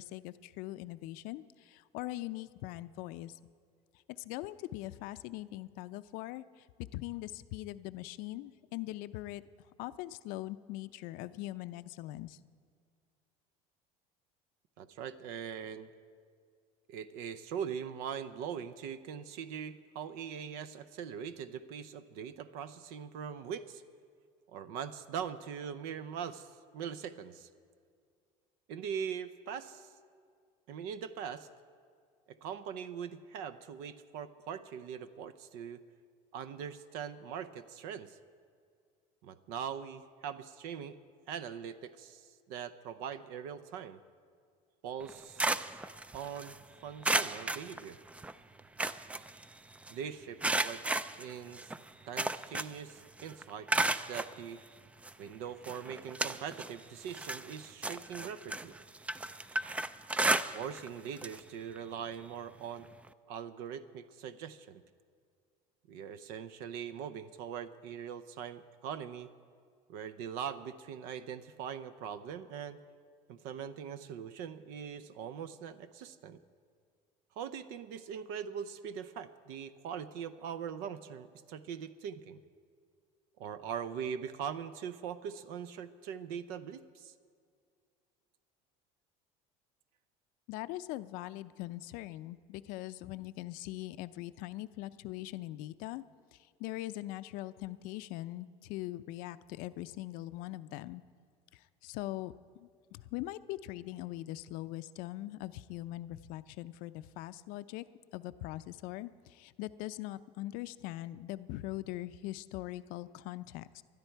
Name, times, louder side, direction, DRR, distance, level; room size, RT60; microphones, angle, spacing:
voice 1, 0.0-3.3 4.2-9.4 9.8-12.4 90.5-96.0 96.3-101.0 101.5-107.9 108.1-113.8, left 16 dB, 65° left, 13 dB, 0.5 m, -42 dB
voice 2, 14.8-15.9 16.9-23.8 24.5-27.5 28.7-29.9 30.7-31.5 32.3-35.8 36.3-38.2 39.2-41.0 41.3-44.0 44.8-45.6 46.1-46.5 46.8-48.0 49.9-50.8 51.2-51.7 52.1-54.6 55.2-58.7 60.5-62.9 63.3-64.8 65.9-69.3 69.9-72.8 73.3-76.4 77.4-82.4 83.4-87.1, right 8 dB, 75° right, 12 dB, 0.7 m, -41 dB
Digging with shovel, 45.0-46.6 47.0-48.3 48.6-49.9 50.4-52.9 53.2-54.3 55.0-55.1 55.6-56.8 57.1-60.9 61.2-61.4 61.8-61.9 63.1-63.2, right 2 dB, 10° right, 0.3 m, -33 dB
20.5 x 12.0 x 4.6 m, 2.1 s
cardioid pair, 135°, 15 cm